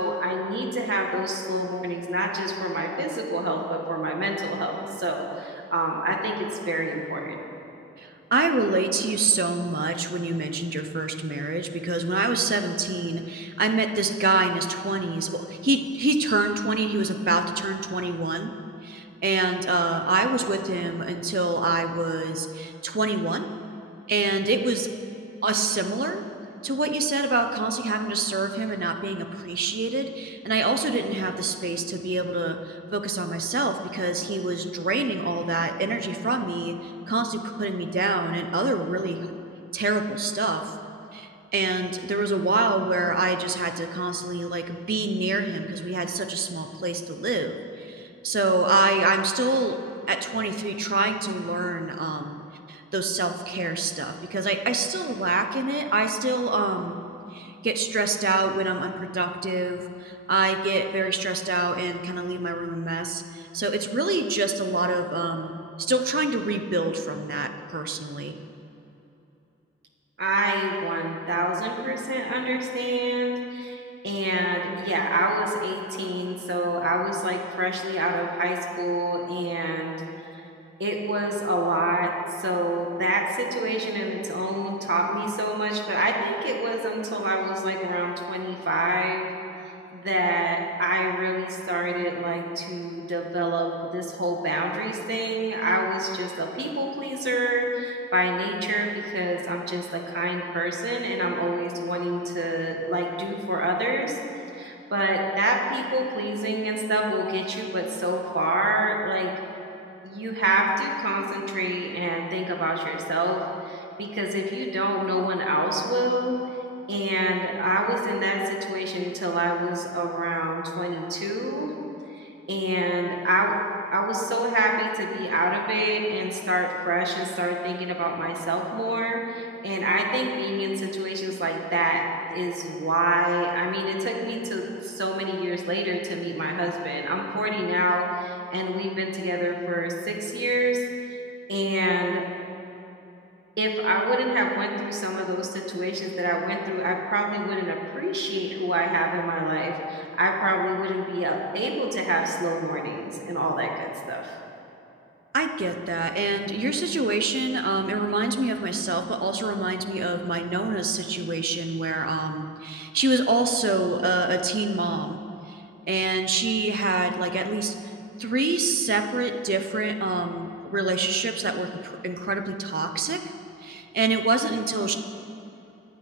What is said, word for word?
I need to have those slow mornings, not just for my physical health, but for my mental health. So um, I think it's very important. I relate to you so much when you mentioned your first marriage because when I was seventeen, I met this guy in his twenties. Well, he he turned twenty. He was about to turn twenty-one, and uh, I was with him until I was twenty-one, and it was a similar to what you said about constantly having to serve him and not being appreciated. And I also didn't have the space to be able to focus on myself because he was draining all that energy from me, constantly putting me down and other really terrible stuff. And there was a while where I just had to constantly like be near him because we had such a small place to live. So I, I'm still at twenty-three trying to learn um, those self-care stuff because I, I still lack in it. I still um, get stressed out when I'm unproductive. I get very stressed out and kind of leave my room a mess. So it's really just a lot of um, still trying to rebuild from that personally. I one thousand percent understand. And yeah, I was eighteen, so I was like freshly out of high school and it was a lot. So that situation in its own taught me so much, but I think it was until I was like around twenty-five that I really started like to develop this whole boundaries thing. I was just a people pleaser by nature because I'm just a kind person and I'm always wanting to like do for others. But that people pleasing and stuff will get you but so far. Like you have to concentrate and think about yourself because if you don't, no one else will. And I was in that situation until I was around twenty-two. And I, I was so happy to be out of it and start fresh and start thinking about myself more. And I think being in situations like that is why, I mean, it took me to so many years later to meet my husband. I'm forty now, and we've been together for six years. And if I wouldn't have went through some of those situations that I went through, I probably wouldn't appreciate who I have in my life. I probably wouldn't be uh, able to have slow mornings and all that good stuff. I get that. And your situation, um, it reminds me of myself, but also reminds me of my Nona's situation where um, she was also a, a teen mom. And she had like at least three separate different um, relationships that were incredibly toxic. And it wasn't until she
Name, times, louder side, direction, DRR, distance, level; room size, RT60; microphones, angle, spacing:
voice 1, 0.0-7.4 70.2-80.0 80.8-82.1 82.4-89.3 89.9-104.1 104.5-109.3 110.0-116.3 116.9-121.7 122.1-123.5 123.9-140.8 141.1-141.2 141.5-142.2 143.6-154.4, right 1 dB, 70° right, 2 dB, 1.8 m, -26 dB
voice 2, 8.0-18.5 18.8-23.5 24.1-24.9 25.4-26.2 26.6-39.3 39.7-40.7 41.1-49.8 50.1-52.4 52.7-57.0 57.3-65.5 65.8-68.3 155.3-165.2 165.5-165.6 165.9-167.7 168.2-173.2 173.6-175.0, right 3 dB, 55° right, 8 dB, 0.8 m, -26 dB
24.5 x 8.5 x 5.8 m, 3.0 s
head